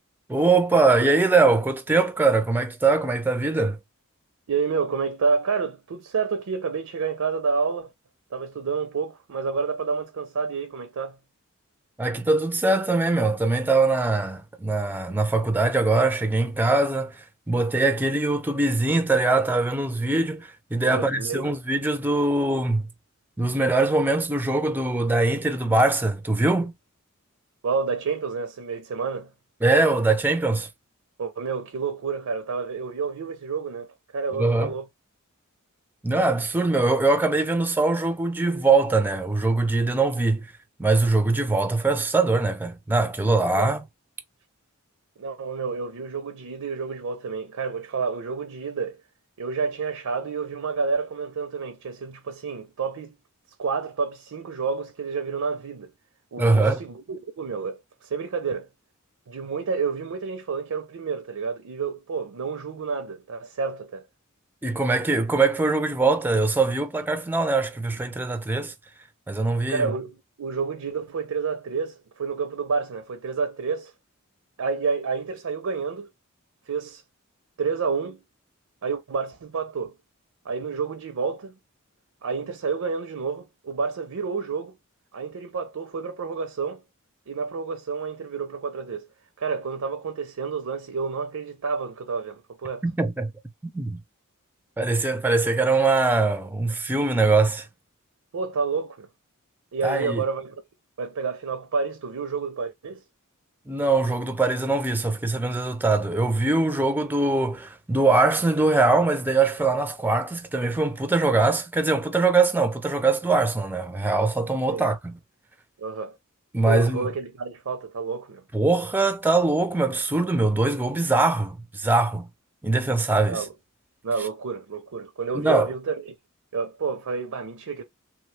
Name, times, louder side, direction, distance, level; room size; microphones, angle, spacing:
voice 1, 0.3-3.8 12.0-22.9 23.4-26.7 29.6-30.7 34.4-34.7 36.0-40.5 40.8-43.8 56.4-56.8 64.6-68.7 69.3-69.9 92.8-93.3 93.7-94.0 94.8-97.7 99.8-100.2 103.7-115.2 116.5-117.1 118.5-122.3 122.6-123.5 125.3-125.7, right 3 dB, 10° right, 0.4 m, -22 dB
voice 2, 4.5-7.9 8.3-11.2 20.8-21.4 27.6-29.3 31.2-33.9 34.1-34.9 43.5-43.7 45.2-49.0 49.4-53.2 53.6-55.9 56.3-58.7 59.3-64.0 69.7-73.9 74.6-76.1 76.7-77.0 77.6-78.2 78.8-79.9 80.4-81.6 82.2-84.7 85.1-86.8 87.3-89.1 89.4-92.8 98.3-99.1 99.7-100.6 101.0-103.0 114.7-114.8 115.8-116.2 116.6-118.4 123.3-123.5 124.0-126.1 126.5-127.8, right 5 dB, 80° right, 0.5 m, -29 dB
3.0 x 2.2 x 3.1 m
head